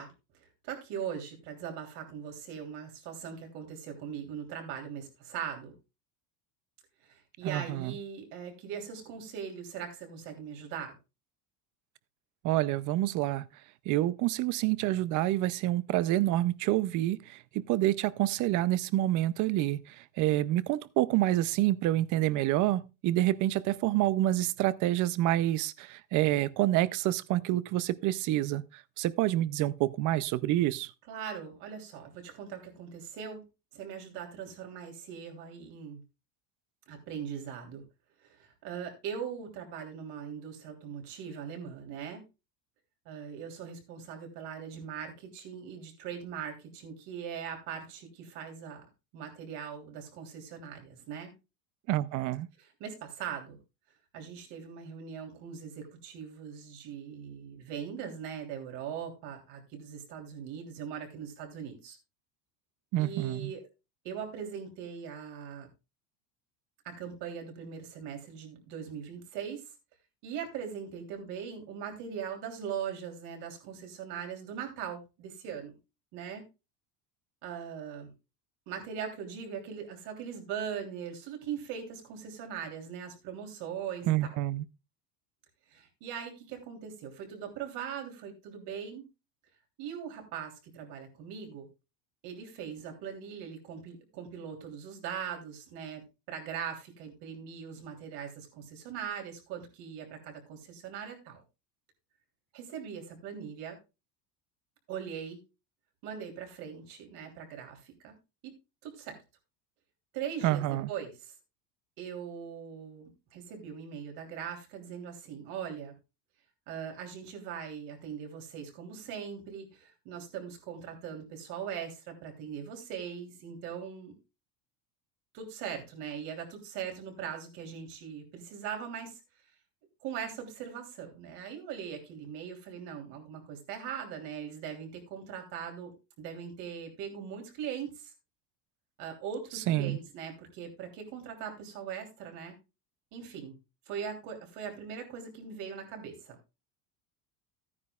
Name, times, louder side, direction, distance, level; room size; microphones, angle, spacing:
voice 1, 0.0-5.7 7.0-11.0 31.1-33.4 33.7-36.0 36.9-37.8 38.2-42.2 43.0-48.8 49.1-51.3 52.6-53.6 54.1-62.0 62.9-63.6 64.0-65.7 66.8-69.6 70.2-75.8 76.1-76.4 77.4-78.1 78.7-84.3 85.7-89.1 89.8-91.7 92.2-101.4 102.5-103.8 104.9-105.4 106.0-108.1 108.4-108.5 108.8-109.2 110.1-111.3 112.0-115.9 116.7-124.1 125.3-129.1 130.0-138.1 139.0-142.6 143.1-143.5 143.9-146.4, right 7 dB, 60° right, 3.2 m, -40 dB
voice 2, 7.4-7.9 12.4-13.4 13.9-28.6 29.0-30.9 51.9-52.5 62.9-63.5 84.1-84.6 110.4-110.9 139.7-140.0, right 15 dB, 45° right, 0.5 m, -28 dB
13.5 x 9.6 x 2.3 m
cardioid pair, 140°, 44 cm